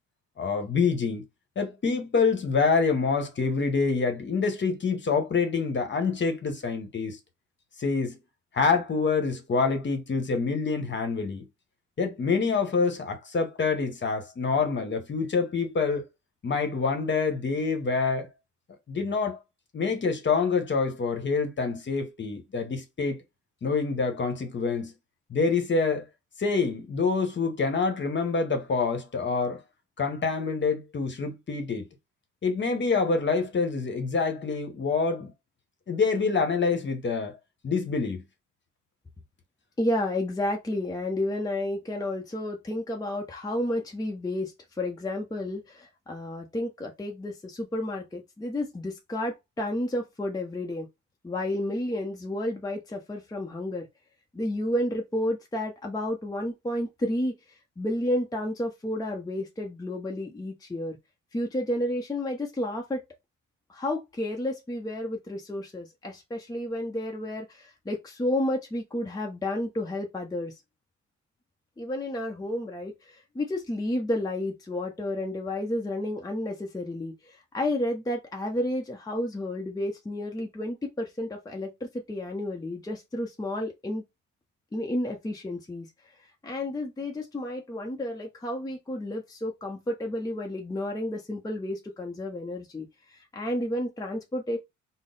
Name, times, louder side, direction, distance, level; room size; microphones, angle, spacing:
voice 1, 0.4-1.2 1.6-7.2 7.8-8.2 8.5-11.5 12.0-16.1 16.4-18.3 18.9-19.4 19.7-23.2 23.6-24.9 25.3-26.1 26.4-29.6 30.0-31.9 32.4-35.3 35.9-37.3 37.6-38.2, left 4 dB, 40° left, 1.0 m, -26 dB
voice 2, 39.8-50.9 51.2-53.9 54.3-61.0 61.3-63.0 63.7-70.5 71.8-84.0 84.7-85.9 86.2-94.6, left 1 dB, 10° left, 0.6 m, -31 dB
3.7 x 2.0 x 3.8 m
cardioid pair, 90°, 30 cm